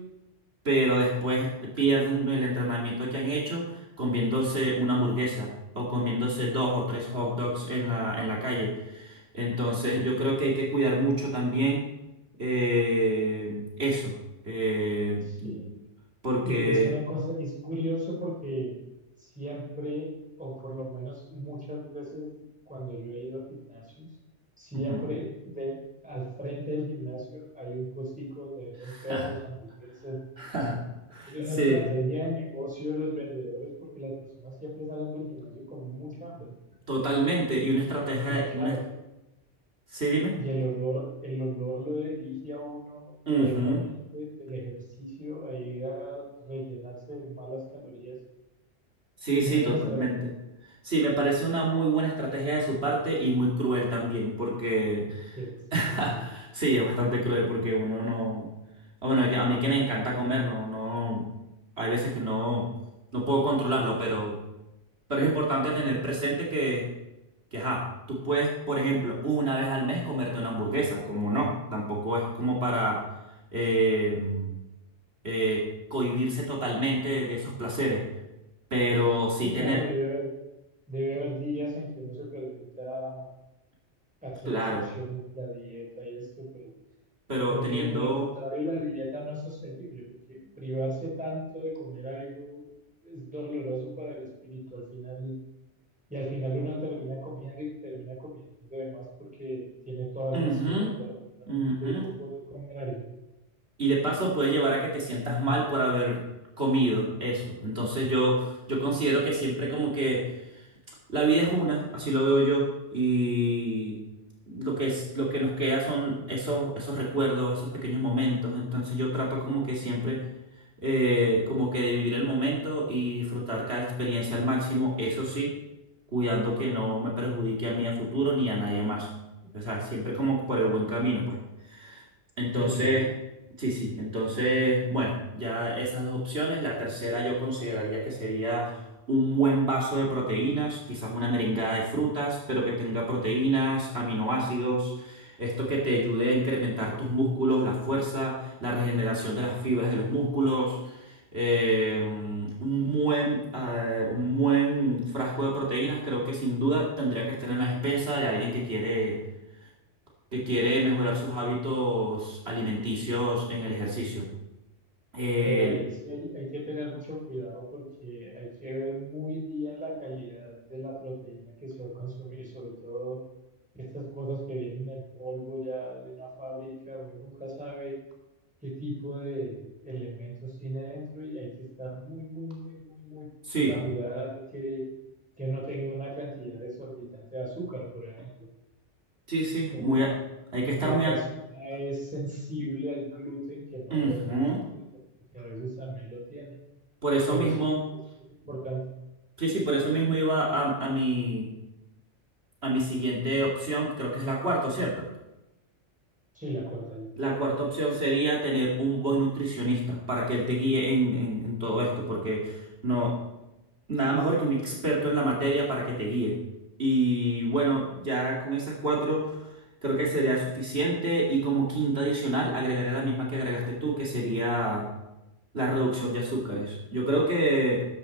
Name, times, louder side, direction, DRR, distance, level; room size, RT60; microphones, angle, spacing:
voice 1, 0.6-11.8 12.4-14.2 14.4-15.5 16.2-16.9 24.9-25.0 28.8-29.3 30.4-30.8 31.1-31.9 36.9-38.7 39.9-40.4 43.3-43.8 49.2-50.2 50.8-55.4 55.7-58.5 59.0-61.3 61.8-62.7 63.1-64.4 65.1-66.9 67.5-73.0 73.5-74.5 75.2-75.7 75.9-78.0 78.7-79.8 84.5-84.8 87.3-88.2 100.3-101.0 101.5-102.0 103.8-106.2 106.6-110.4 111.1-114.0 114.5-120.2 120.8-125.5 126.1-129.1 129.5-131.4 131.6-132.0 132.4-133.1 133.6-159.2 160.3-164.3 165.1-165.7 183.4-183.7 189.3-190.1 190.5-191.2 193.9-194.6 197.0-197.8 199.4-201.5 202.6-205.1 207.2-213.2 213.9-216.4 216.8-224.9 225.5-227.8, right 1 dB, 60° right, -3 dB, 2.9 m, -27 dB
voice 2, 15.3-15.8 16.4-18.8 19.2-20.1 20.4-24.1 24.6-25.3 25.6-25.8 26.0-30.2 31.3-36.5 38.3-38.9 40.3-48.2 49.4-50.3 55.4-56.2 79.4-80.3 80.9-83.3 84.2-86.7 87.5-92.7 93.0-95.4 96.1-103.0 132.6-133.1 165.4-173.2 173.7-178.0 178.6-183.3 183.5-184.9 185.4-188.5 189.7-190.0 190.8-191.2 191.5-194.5 194.7-194.8 195.3-196.6 197.3-198.0 198.5-198.9 206.3-207.1, right 1 dB, 5° right, -3 dB, 4.2 m, -36 dB
13.5 x 10.0 x 4.2 m, 0.94 s
omnidirectional pair, 1.2 m